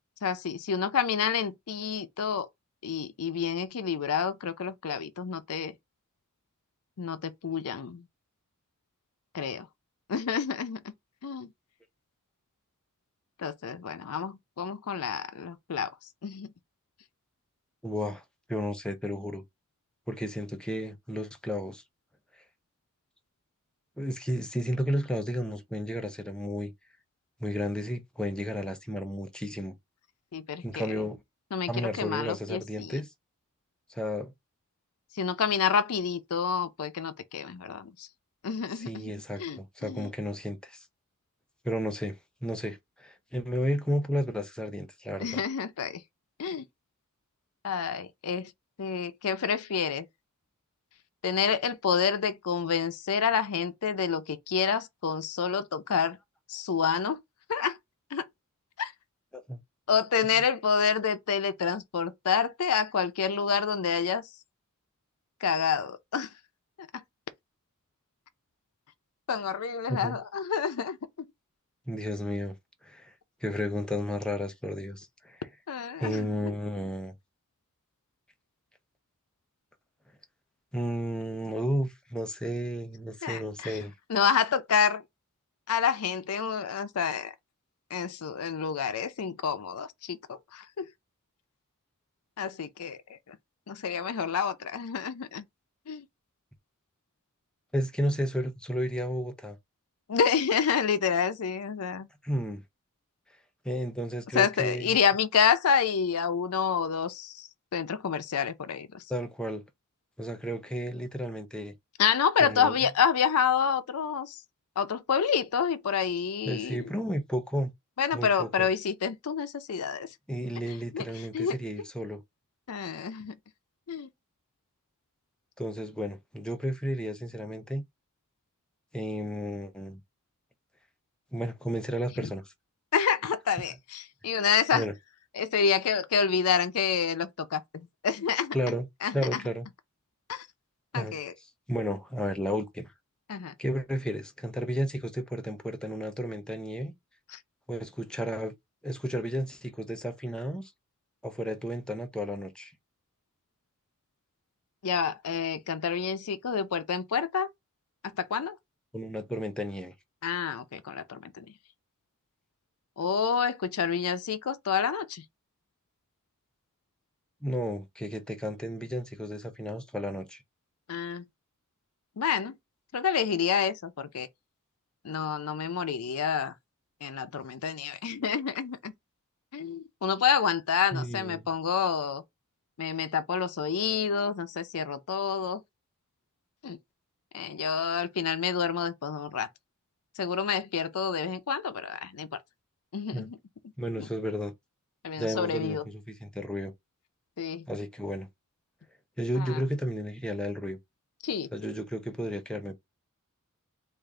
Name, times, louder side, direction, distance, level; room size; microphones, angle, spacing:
voice 1, 0.2-2.5 2.8-5.7 7.0-8.0 9.3-9.7 10.1-10.9 11.2-11.5 13.4-15.9 16.2-16.5 30.3-30.8 31.5-33.0 35.2-38.1 38.4-39.0 39.4-40.1 45.2-46.0 46.4-46.6 47.6-48.5 48.8-50.1 51.2-56.2 56.5-57.2 57.5-57.8 58.1-58.2 58.8-58.9 59.9-64.2 65.4-66.3 66.9-67.0 69.3-71.0 75.7-76.5 83.2-83.7 84.1-85.0 85.7-87.3 87.9-90.9 92.4-93.4 93.7-95.4 95.9-96.0 100.1-102.1 104.3-109.0 112.0-114.4 114.8-116.9 118.0-120.1 120.9-121.1 121.3-121.6 122.7-123.4 123.9-124.1 132.2-132.3 132.9-134.8 135.3-138.6 139.0-139.4 140.3-140.5 140.9-141.3 143.3-143.5 147.3-147.4 154.8-157.5 158.0-158.6 160.2-161.5 163.0-165.2 170.9-171.2 172.2-172.5 172.9-174.3 175.0-176.5 177.0-178.9 179.5-182.2 182.8-185.6 186.6-186.8 187.3-189.5 190.2-192.3 192.9-193.4 194.0-194.1 195.0-195.9 197.4-197.7 199.4-199.6 201.2-201.5, left 7 dB, 85° left, 0.5 m, -28 dB
voice 2, 17.8-18.2 18.5-19.4 20.1-21.8 24.0-26.7 27.4-29.7 30.6-31.2 31.7-33.1 33.9-34.3 38.8-40.9 41.6-42.2 42.4-45.4 59.3-59.6 60.3-60.4 69.9-70.2 71.9-72.6 72.8-73.1 73.4-75.5 76.0-77.1 80.7-83.9 97.7-99.6 102.2-102.6 103.6-105.0 109.1-109.6 110.2-111.7 112.4-112.9 116.5-117.7 118.1-118.7 120.3-122.2 125.6-127.8 128.9-130.0 131.3-132.4 134.7-134.9 138.5-138.9 139.1-139.7 140.9-141.2 141.7-142.9 143.6-146.9 147.7-148.5 148.8-150.7 151.2-152.7 158.9-159.9 167.4-170.4 180.9-181.5 193.1-193.3 193.8-194.5 195.2-196.7 197.7-198.3 199.2-200.8 201.5-202.8, equal, 5° left, 0.5 m, -32 dB
3.4 x 2.5 x 3.6 m
head